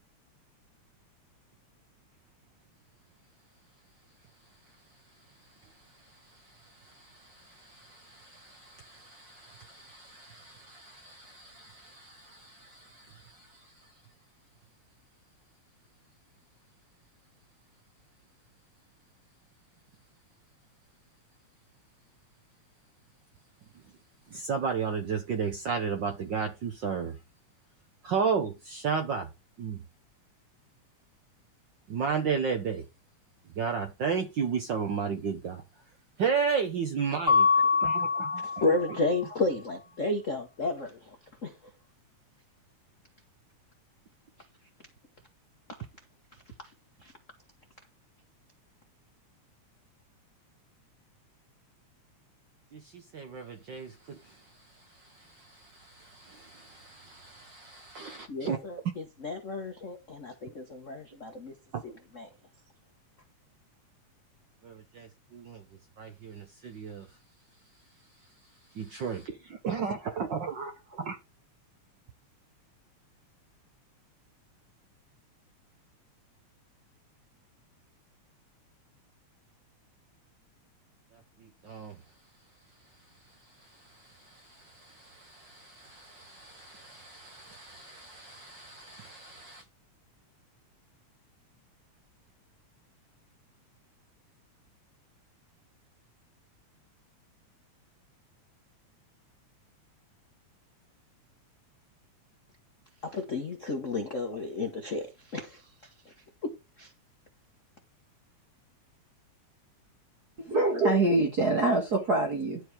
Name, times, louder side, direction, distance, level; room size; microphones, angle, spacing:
voice 1, 5.6-13.9 24.3-27.2 28.0-29.3 29.6-29.8 31.9-32.8 33.5-35.6 36.2-39.0 52.7-58.6 61.7-62.0 64.6-65.6 66.0-67.1 68.7-71.2 81.4-82.0 83.6-89.6, right 6 dB, 80° right, 1.0 m, -34 dB
Mallet percussion, 37.3-39.1, left 5 dB, 5° right, 1.0 m, -25 dB
voice 2, 38.6-41.0 41.4-41.5 58.3-61.5 62.1-62.3 103.0-105.1 105.3-105.6 106.4-106.5 106.8-106.9, left 2 dB, 80° left, 0.6 m, -32 dB
voice 3, 110.5-112.6, right 2 dB, 40° right, 1.7 m, -24 dB
11.0 x 4.9 x 4.8 m
omnidirectional pair, 3.4 m